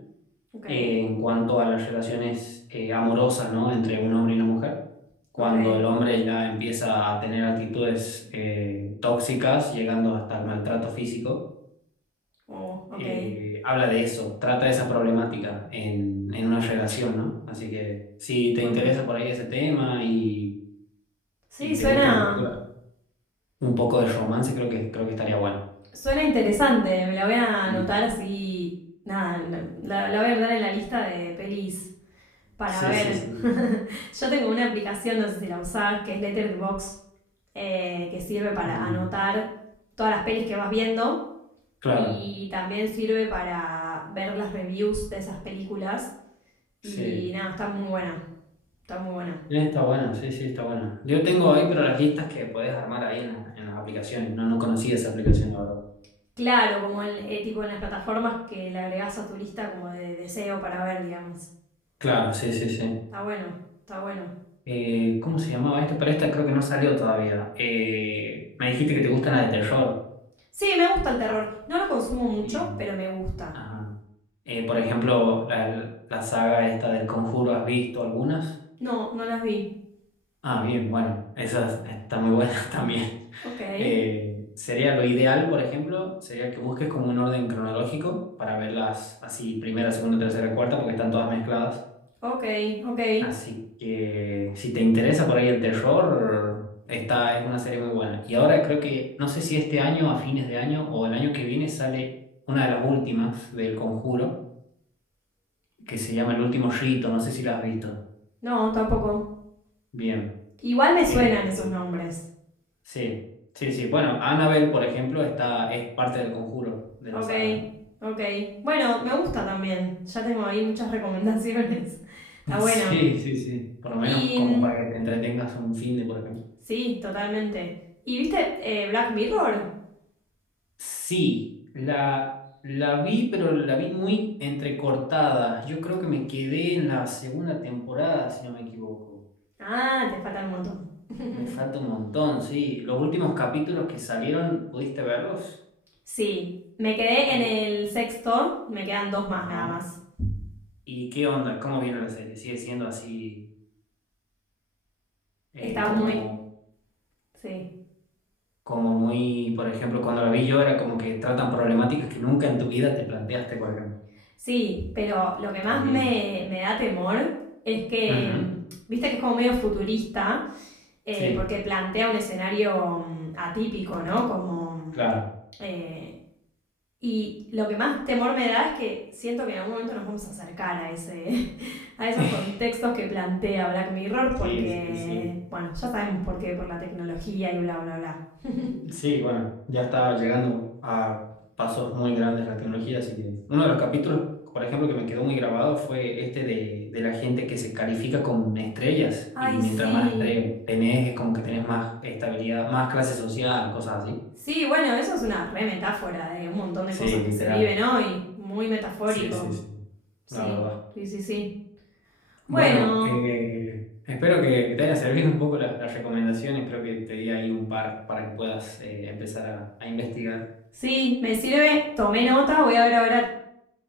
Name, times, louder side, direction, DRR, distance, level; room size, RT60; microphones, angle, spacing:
voice 1, 0.7-4.7 5.4-11.4 12.9-20.5 21.6-22.5 23.6-25.6 27.7-27.8 32.7-33.4 38.7-39.0 41.8-42.1 46.8-47.2 49.5-55.7 62.0-62.9 64.7-69.9 71.3-71.4 72.4-72.8 73.5-73.9 74.5-78.5 80.4-91.8 93.2-96.6 96.9-102.1 102.5-104.3 105.9-107.9 109.9-110.2 111.1-111.7 112.9-113.2 113.6-117.6 122.5-126.4 130.8-131.4 131.7-132.3 132.6-139.2 141.3-145.5 147.3-147.5 149.3-149.7 150.9-153.4 155.5-156.4 158.7-163.9 165.7-166.0 168.1-168.4 171.1-171.4 174.9-175.2 182.2-182.5 184.4-185.3 188.7-191.2 191.6-194.3 194.5-204.2 206.9-207.6 209.2-209.5 210.3-210.8 212.5-213.8 214.1-220.4, left 2 dB, 70° left, 2 dB, 0.5 m, -25 dB
voice 2, 5.4-5.8 12.5-13.3 18.6-18.9 21.5-22.4 25.9-28.7 29.1-31.7 32.6-36.9 37.5-39.4 40.0-41.2 42.0-46.0 46.8-48.2 48.9-49.4 51.3-51.4 56.4-61.4 63.1-63.5 63.9-64.3 70.6-73.5 78.8-79.6 83.4-83.9 92.2-93.3 108.4-109.2 110.6-112.1 117.1-117.6 118.0-122.9 124.0-124.7 126.7-127.7 128.1-129.7 139.6-141.6 146.1-146.5 146.8-149.8 150.2-150.3 155.6-156.2 157.4-157.6 164.5-167.3 167.7-168.6 168.9-170.8 171.1-175.0 175.6-176.1 177.0-179.0 179.2-188.1 188.4-188.7 199.4-200.3 204.4-207.1 207.4-209.5 210.3-210.6 211.0-211.5 212.5-213.1 220.8-223.3, left 1 dB, 10° right, -4 dB, 0.6 m, -26 dB
2.8 x 2.0 x 2.5 m, 0.71 s
head